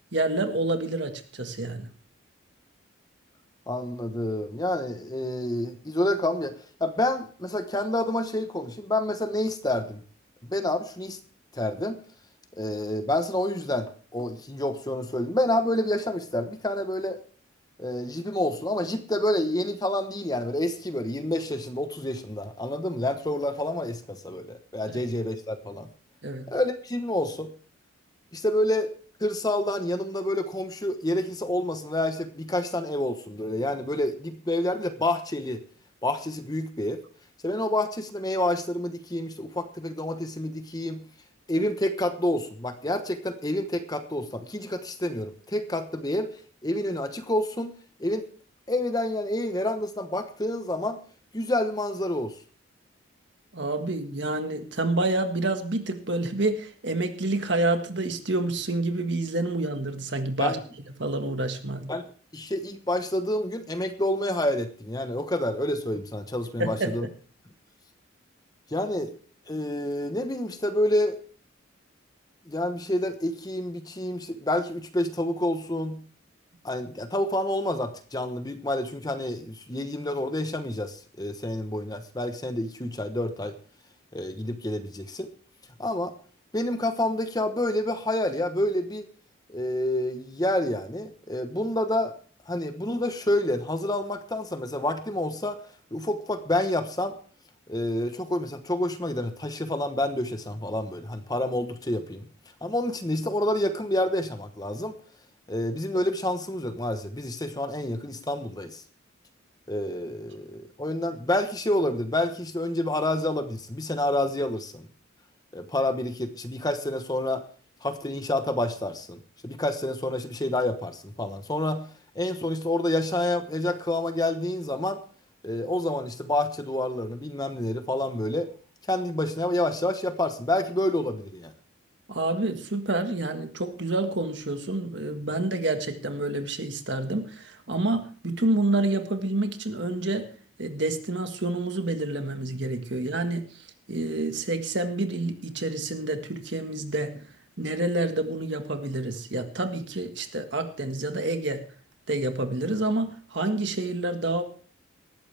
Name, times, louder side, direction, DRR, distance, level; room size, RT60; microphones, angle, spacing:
voice 1, 0.1-1.9 24.9-25.0 26.2-26.5 53.5-60.6 61.0-61.9 66.6-67.1 132.1-140.3 140.6-147.2 147.6-151.6 152.1-154.4, right 2 dB, 60° right, 7 dB, 1.7 m, -28 dB
voice 2, 3.7-6.5 6.8-10.0 10.5-11.2 11.5-12.0 12.6-17.2 17.8-25.9 26.5-27.5 28.3-28.9 29.2-35.6 36.0-37.0 37.4-41.0 41.5-46.3 46.6-47.7 48.0-48.3 48.7-51.0 51.3-52.3 60.4-60.6 61.9-62.0 62.3-67.1 68.7-69.1 69.5-71.2 72.5-76.0 76.6-83.6 84.1-85.3 85.8-86.1 86.5-89.1 89.5-92.1 92.5-95.6 95.9-97.1 97.7-102.2 102.6-105.0 105.5-108.8 109.7-114.9 115.5-117.4 117.8-119.2 119.4-121.8 122.1-125.0 125.4-128.5 128.9-131.5, left 1 dB, 20° left, 9 dB, 1.0 m, -28 dB
18.5 x 14.0 x 3.4 m, 0.42 s
head